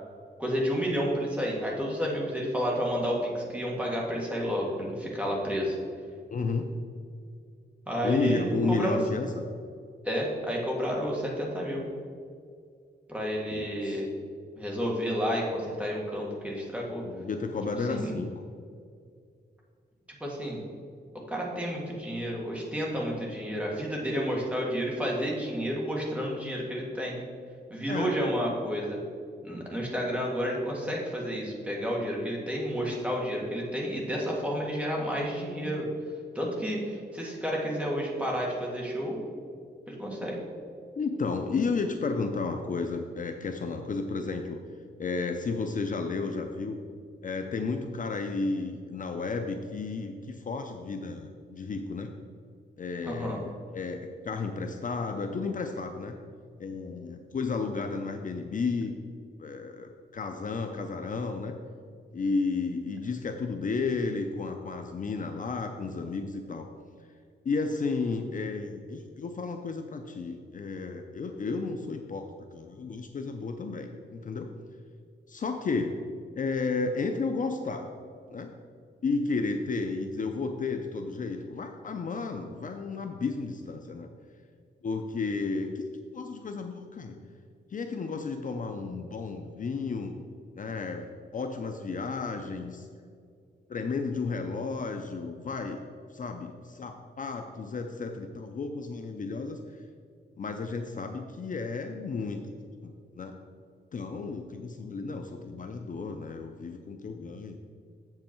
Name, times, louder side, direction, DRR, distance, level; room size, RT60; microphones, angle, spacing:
voice 1, 0.4-5.8 7.8-9.0 10.0-11.9 13.1-14.1 14.5-17.1 17.7-18.1 20.2-20.6 21.1-27.2 27.7-29.0 29.4-35.9 36.3-39.2 39.9-40.4 53.0-53.4, equal, 5° right, -3 dB, 1.8 m, -30 dB
voice 2, 6.3-6.7 8.0-9.4 13.5-14.0 17.0-18.3 27.9-28.1 41.0-44.6 45.0-46.8 47.2-52.1 52.8-56.2 56.6-58.9 59.4-61.5 62.1-66.7 67.4-72.3 72.5-74.5 75.3-76.0 76.4-77.9 78.3-78.5 79.0-84.1 84.8-85.8 86.1-87.2 87.7-90.1 90.6-92.9 93.7-95.8 96.1-99.6 100.4-102.5 102.8-103.3 103.9-107.6, left 4 dB, 45° left, 5 dB, 0.5 m, -32 dB
7.6 x 7.5 x 4.4 m, 2.2 s
wide cardioid pair, 145°, 18 cm